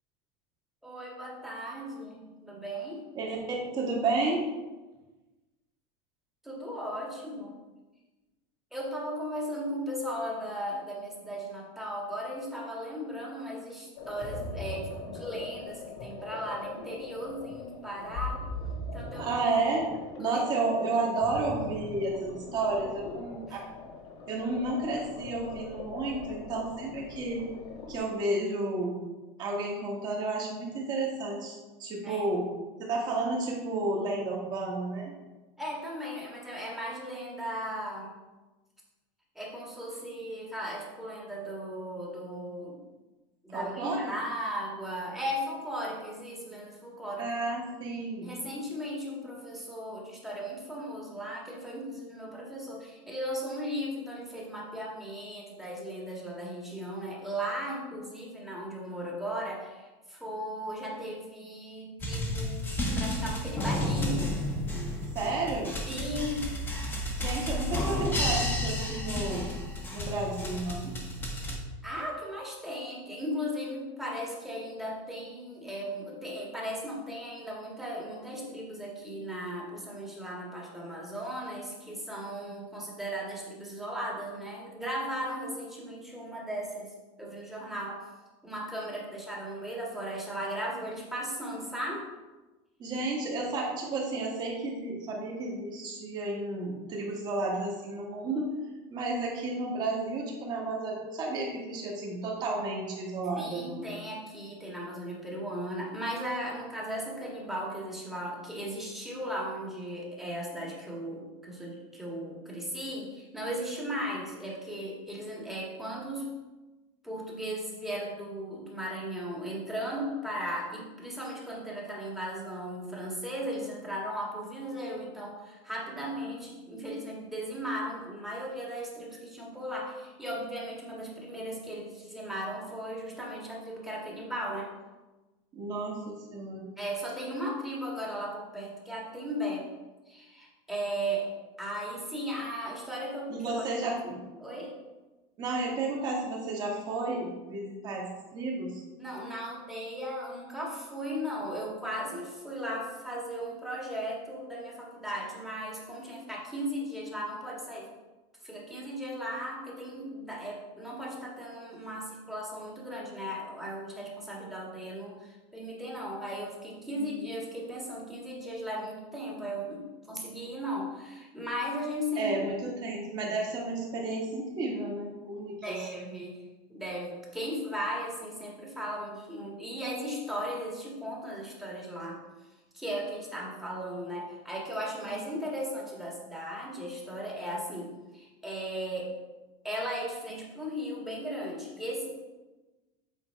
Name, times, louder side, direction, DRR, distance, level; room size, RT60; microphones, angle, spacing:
voice 1, 0.8-3.0 6.4-7.5 8.7-18.4 18.9-19.4 20.2-20.4 23.5-23.6 32.0-32.3 35.6-38.2 39.3-42.8 43.4-47.3 48.2-64.3 65.9-66.5 71.8-86.9 87.2-88.1 88.4-92.1 103.3-116.3 117.0-134.7 136.8-139.7 140.1-141.3 141.6-143.9 144.4-144.7 149.0-157.9 158.4-172.3 175.6-176.4 176.7-182.2 182.7-189.2 189.6-192.1, equal, ahead, -4 dB, 1.6 m, -36 dB
voice 2, 3.7-4.4 19.2-19.9 20.2-23.7 24.3-27.5 27.9-29.0 29.4-32.5 32.8-35.1 43.5-44.1 47.2-48.3 65.1-65.8 67.2-69.6 69.9-70.9 92.8-98.5 98.9-103.9 135.5-136.8 143.3-144.2 145.4-148.8 166.9-167.1 172.2-176.1, right 2 dB, 30° right, -2 dB, 1.7 m, -32 dB
Underwater sounds - loopable, 14.0-28.0, left 3 dB, 80° left, 1.4 m, -41 dB
sound 1, 62.0-71.6, left 1 dB, 15° left, 1.1 m, -32 dB
8.1 x 3.8 x 4.6 m, 1.1 s
supercardioid pair, 155°, 14 cm